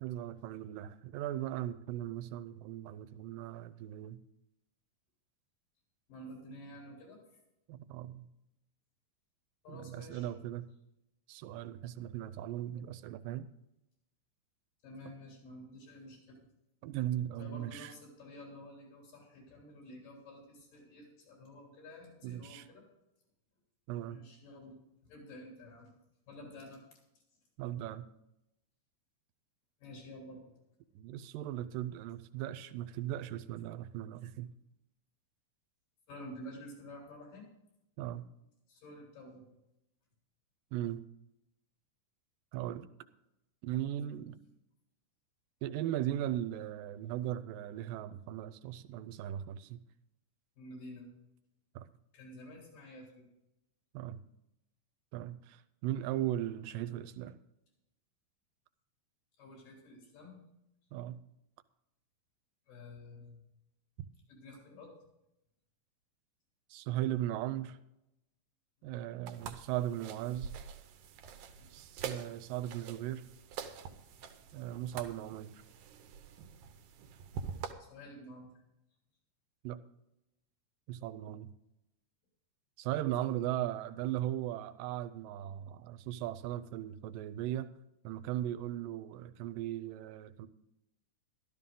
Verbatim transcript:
أيوة الحمد لله. إيه رأيك بقى نتكلم مثلا عن المعلومات العامة الدينية؟ معلومات دينية يعني وكده. آه، خلاص أسئلة ماشي. وكده. السؤال بحيث إن إحنا نتعلم الأسئلة، فاهم؟ تمام ماشي، ما عنديش أي مشكلة. جميل أوي، فبرضه نفس ماشي. الطريقة، اللي هو اللي يجاوب صح يكمل، واللي يجاوب غلط يس- يسأل هو وكده، يعني يتسأل هو ماشي، وكده. تمام. ماشي يلا. ابدأ أنت يا عم، ولا أبدأ أنا؟ أبدأ. ماشي يلا ابدأ. السورة اللي بتبدأ ما بتبدأش ما بتبدأش بسم الله الرحمن الرحيم. سورة ما بتبدأش بسم الله الرحمن الرحيم. آه. سورة التوبة. أمم هقول لك. مين إيه المدينة اللي اللي هاجر لها محمد عليه الصلاة والسلام بسهلة خالص؟ المدينة. آه. كان زمان اسمها يثرب. آه. تمام. مين أول شهيد في الإسلام؟ أول شهيد في الإسلام. آه. آه، اديني اختيارات. سهيل بن عمرو، آه، سعد بن معاذ، س- سعد بن جبير، آه، مصعب بن عمير. سهيل بن عمرو. لا، مصعب بن عمير. سهيل بن عمرو مصعب. ده ده اللي هو قعد مع الرسول صلى الله عليه وسلم في الحديبية، لما كان بيقول له كان بي كان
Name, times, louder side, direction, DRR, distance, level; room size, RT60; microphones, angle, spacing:
voice 1, 0.0-4.2 7.7-8.3 9.7-10.7 11.3-13.5 16.8-17.9 22.2-22.7 23.9-24.2 27.6-28.1 31.0-34.5 38.0-38.3 40.7-41.0 42.5-42.9 43.6-44.4 45.6-49.8 51.8-51.9 53.9-54.2 55.1-57.4 60.9-61.2 66.7-67.8 68.8-70.5 71.7-73.2 74.5-75.6 79.6-79.8 80.9-81.5 82.8-87.7 88.0-90.5, right 12 dB, 85° right, 11 dB, 2.3 m, -38 dB
voice 2, 6.1-7.2 9.6-10.3 14.8-16.4 17.4-22.8 24.1-25.9 26.3-27.0 29.8-30.5 36.1-37.4 38.7-39.5 44.0-44.2 50.6-51.1 52.1-53.2 59.4-60.4 62.7-63.4 64.3-64.9 71.6-71.7 77.8-78.5 83.2-83.7, left 1 dB, 85° left, -1 dB, 4.9 m, -50 dB
sound 1, 69.3-77.7, right 7 dB, 70° right, 2.1 m, -46 dB
13.0 x 12.5 x 3.8 m, 0.86 s
omnidirectional pair, 3.8 m